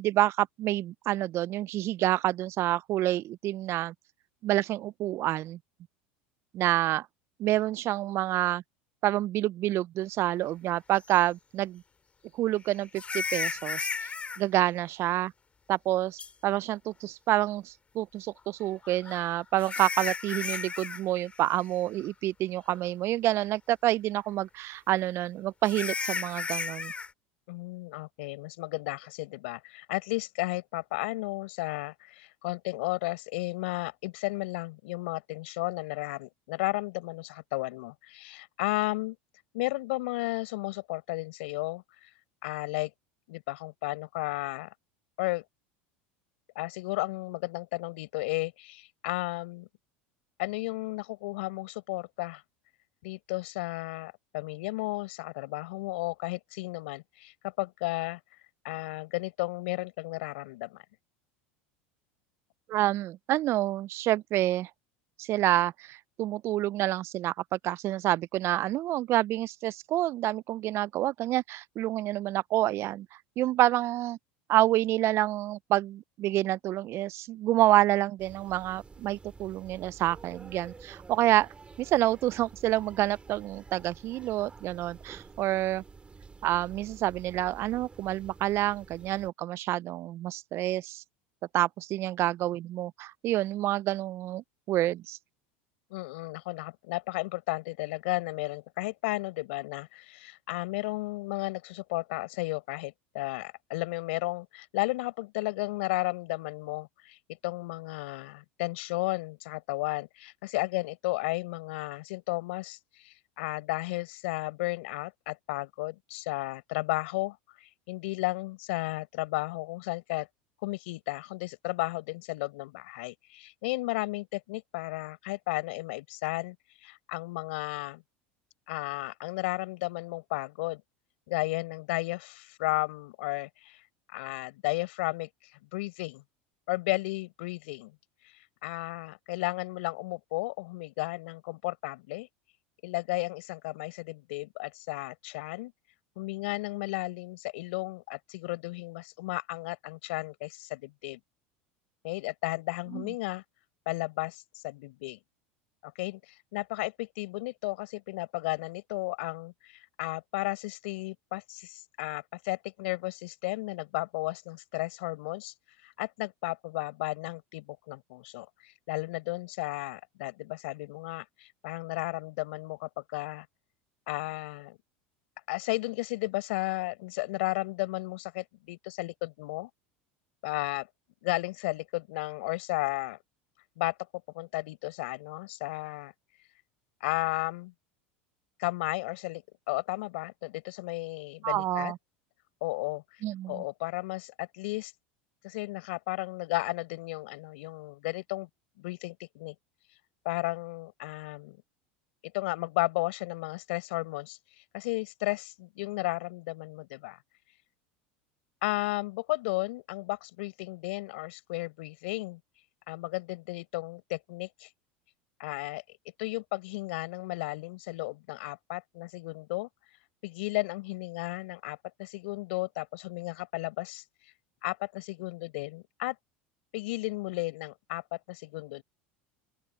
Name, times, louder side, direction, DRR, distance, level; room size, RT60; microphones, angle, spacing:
voice 1, 0.0-3.9 4.4-5.6 6.5-7.1 7.4-8.6 9.0-11.8 12.3-14.1 14.4-15.3 15.7-26.9 62.7-64.7 65.2-73.1 73.4-74.2 74.5-81.5 81.8-85.8 86.4-91.0 91.5-95.2 152.9-153.1 191.4-192.0 193.2-193.6, right 14 dB, 45° right, 0.4 m, -28 dB
Cat Bird, 11.1-11.2 13.0-14.4 16.2-16.3 18.8-21.0 21.3-21.6 22.0-22.1 22.7-22.8 25.6-27.1, left 5 dB, 20° left, 2.2 m, -34 dB
voice 2, 27.5-39.2 39.5-42.1 42.4-42.9 43.3-44.7 45.2-45.4 46.5-49.7 50.4-52.4 53.0-58.2 58.6-60.8 95.9-107.2 107.4-120.3 120.6-126.6 126.8-128.0 128.7-130.8 131.3-133.8 134.1-135.3 135.7-136.2 136.7-137.9 138.6-142.3 142.8-145.7 146.2-151.2 152.0-153.4 153.9-155.2 155.8-165.5 165.8-173.5 174.1-174.8 175.5-179.7 180.4-180.9 181.2-183.2 183.8-184.0 184.3-186.1 187.0-187.7 188.6-191.9 192.6-193.0 193.5-194.9 195.4-198.5 198.8-199.5 200.2-201.6 202.3-204.4 204.7-207.2 208.6-212.4 212.9-214.7 215.4-215.8 216.2-219.7 220.2-224.0 224.6-226.2 226.7-228.8, left 22 dB, 75° left, 4.5 m, -33 dB
sound 1, 78.2-89.3, right 4 dB, 20° right, 4.6 m, -50 dB
open air
supercardioid pair, 105°, 6 cm